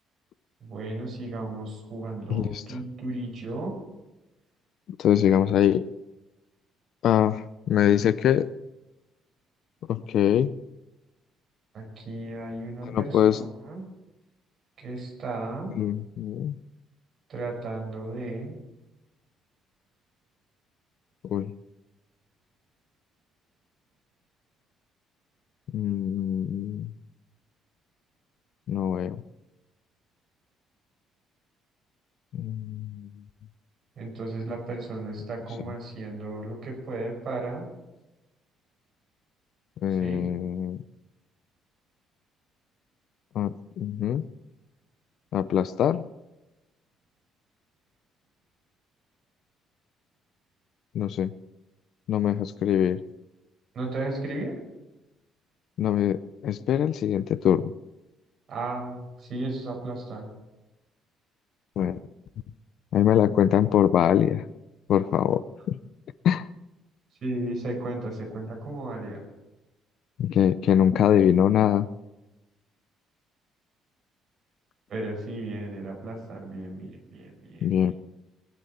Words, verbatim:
Bueno, sigamos jugando Listo. tú, tú y yo. Entonces, sigamos ahí. Ah, me dice que, ok, Aquí hay una no puedes. persona que está Ujú. tratando de... Uy. Mm, no veo. Mm, Entonces la persona está no sé. como haciendo lo que puede para, ¿sí? Eh, ah, ujú. Aplastar. No sé. No me deja escribir. ¿No te deja escribir? No me espera el siguiente turno. Ah, sí, eso es aplastar. Bueno, ahí me la cuentan por válida, por favor. Sí, se cuenta, se cuenta como válida. Que, que nunca adivinó nada. Pero sí, bien, el aplastar, bien, bien, bien, bien, Bien. bien.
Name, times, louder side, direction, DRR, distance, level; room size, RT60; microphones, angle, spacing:
voice 1, 0.6-3.7 11.7-13.9 14.8-15.7 17.3-18.5 34.0-37.7 39.9-40.3 53.7-54.5 58.5-60.3 67.2-69.2 74.9-77.6, right 2 dB, 40° right, 0 dB, 5.1 m, -34 dB
voice 2, 2.3-2.8 5.0-5.9 7.0-8.5 9.9-10.5 12.9-13.4 15.8-16.6 21.2-21.5 25.7-26.9 28.7-29.2 32.4-33.1 39.8-40.8 43.4-44.2 45.3-46.0 50.9-51.3 52.1-53.0 55.8-57.7 61.8-62.0 62.9-64.4 64.9-65.8 66.2-66.4 70.2-71.9 77.6-77.9, left 10 dB, 55° left, 16 dB, 0.4 m, -23 dB
20.0 x 11.5 x 4.3 m, 1.0 s
cardioid pair, 160°, 0 cm